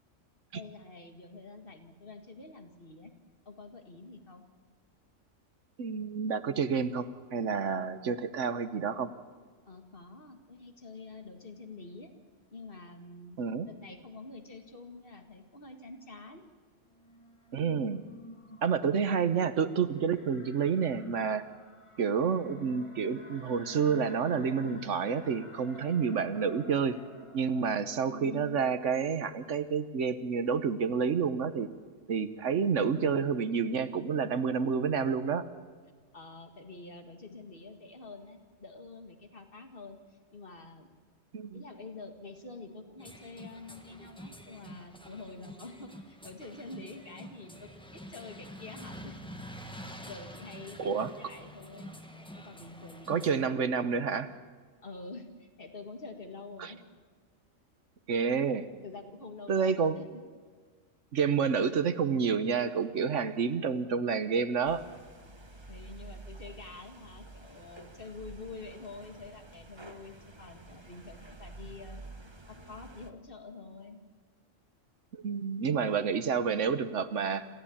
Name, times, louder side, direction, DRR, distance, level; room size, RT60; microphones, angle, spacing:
voice 1, 0.5-3.1 3.5-4.4 9.7-12.1 12.5-13.4 13.7-16.4 25.7-26.1 36.1-40.9 41.5-49.2 49.8-51.9 52.3-53.5 54.8-56.8 58.8-60.2 65.7-72.0 72.5-74.0, left 3 dB, 45° left, 5 dB, 2.1 m, -47 dB
voice 2, 5.8-9.1 13.4-13.7 17.5-18.0 18.6-21.5 22.0-27.0 27.3-31.7 32.1-35.4 41.3-41.6 50.8-51.1 53.1-54.3 56.6-56.7 58.1-58.6 59.5-60.0 61.1-64.8 75.1-77.5, right 6 dB, 70° right, 12 dB, 1.3 m, -29 dB
sound 1, 16.9-28.8, equal, 25° left, 1.5 m, -50 dB
sound 2, 43.0-53.3, equal, 5° left, 1.4 m, -47 dB
sound 3, 64.7-73.1, right 2 dB, 20° right, 1.1 m, -49 dB
27.0 x 14.5 x 8.6 m, 1.5 s
omnidirectional pair, 1.3 m